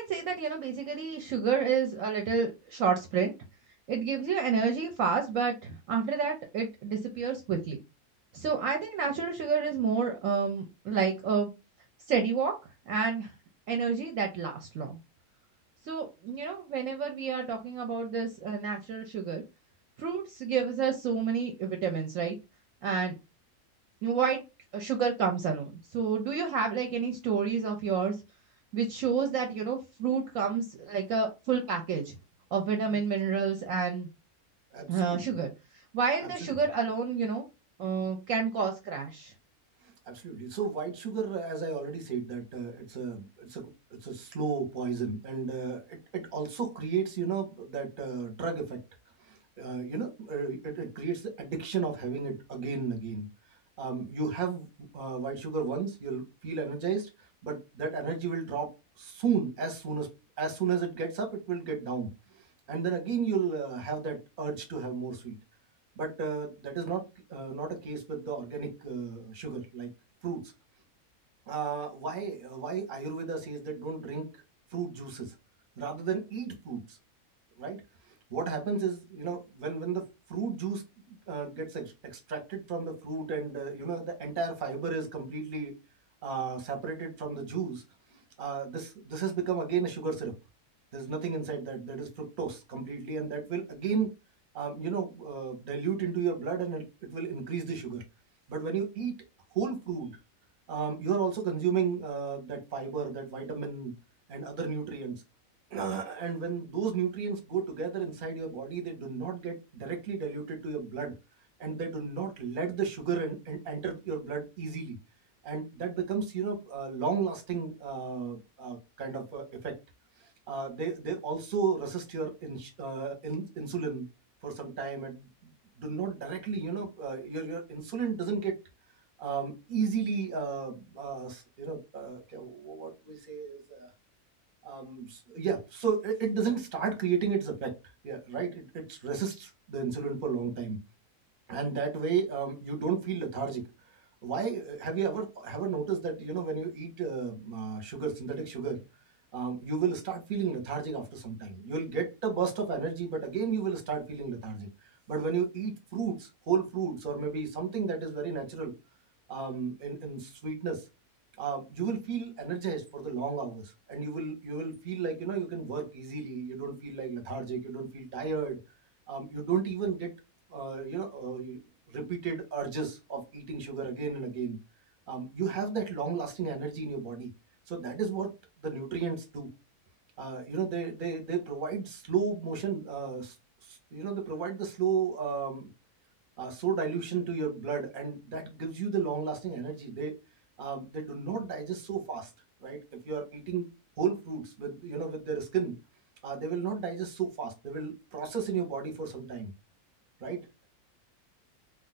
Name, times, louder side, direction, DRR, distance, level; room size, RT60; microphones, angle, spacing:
voice 1, 0.0-3.3 3.9-7.8 8.3-11.5 12.1-12.6 12.9-13.3 13.7-15.0 15.9-19.4 20.0-22.4 22.8-23.2 24.0-24.4 24.7-28.2 28.7-32.2 32.5-34.1 34.9-37.5 37.8-39.3, right 6 dB, 70° right, 4 dB, 0.9 m, -30 dB
voice 2, 34.7-35.3 36.2-36.5 40.1-48.8 49.2-53.3 53.8-54.7 54.9-57.1 57.4-58.7 59.0-62.1 62.7-65.4 66.0-69.9 70.2-70.5 71.5-74.3 74.7-75.3 75.8-77.0 77.6-77.8 78.3-85.7 86.2-87.8 88.1-90.3 90.9-94.1 94.5-98.0 98.5-99.2 99.5-100.2 100.7-103.9 104.3-105.1 105.7-111.1 111.6-115.0 115.4-119.7 120.5-124.1 124.4-125.5 125.8-128.6 129.2-133.9 134.6-137.7 138.0-140.8 141.5-143.6 144.2-148.8 149.3-154.7 155.1-158.7 159.3-160.8 161.4-168.6 169.1-170.1 170.5-171.6 171.9-174.6 175.1-177.3 177.7-178.3 178.6-179.5 180.2-183.4 183.6-185.7 186.4-190.2 190.6-192.3 192.6-192.8 193.0-193.7 194.0-195.7 196.2-199.5 200.2-200.7, right 6 dB, 40° right, 3 dB, 0.8 m, -33 dB
2.4 x 2.3 x 3.9 m, 0.26 s
omnidirectional pair, 1.6 m